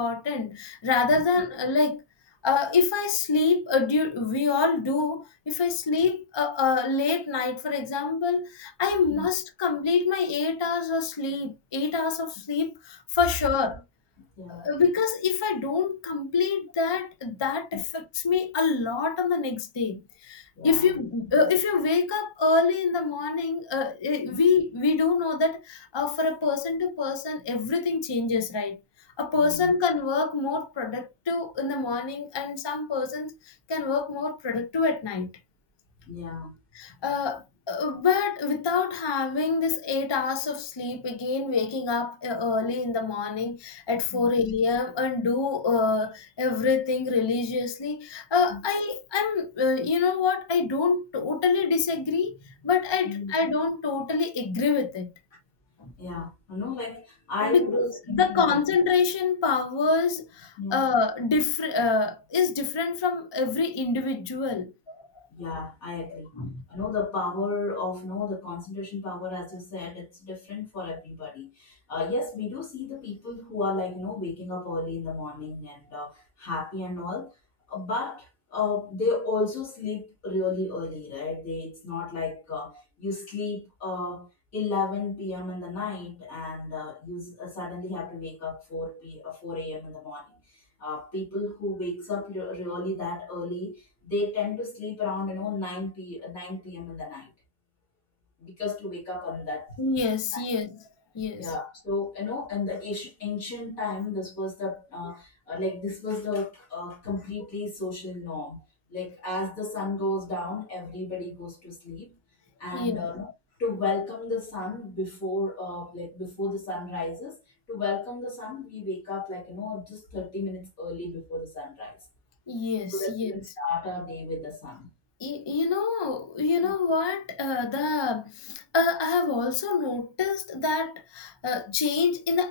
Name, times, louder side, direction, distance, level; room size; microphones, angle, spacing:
voice 1, 0.0-2.0 2.4-13.8 14.5-28.8 29.2-33.3 33.7-35.3 36.8-52.3 52.6-55.1 55.8-55.9 57.4-65.0 66.1-66.6 99.8-100.8 101.1-101.5 112.7-113.0 122.5-123.4 125.2-132.5, left 4 dB, 40° left, 0.3 m, -26 dB
voice 2, 14.2-14.7 17.7-17.8 20.6-21.0 24.3-24.4 29.3-29.7 36.1-36.6 44.1-44.3 48.5-48.7 53.0-53.3 55.3-55.4 56.0-58.6 60.6-60.9 65.3-66.3 66.7-77.3 77.7-97.3 98.4-99.8 100.3-100.4 101.4-108.6 108.9-112.2 112.6-113.3 113.6-117.4 117.7-122.1 122.9-124.9 126.6-126.7, left 3 dB, 90° left, 2.8 m, -33 dB
5.0 x 2.6 x 2.6 m
omnidirectional pair, 1.4 m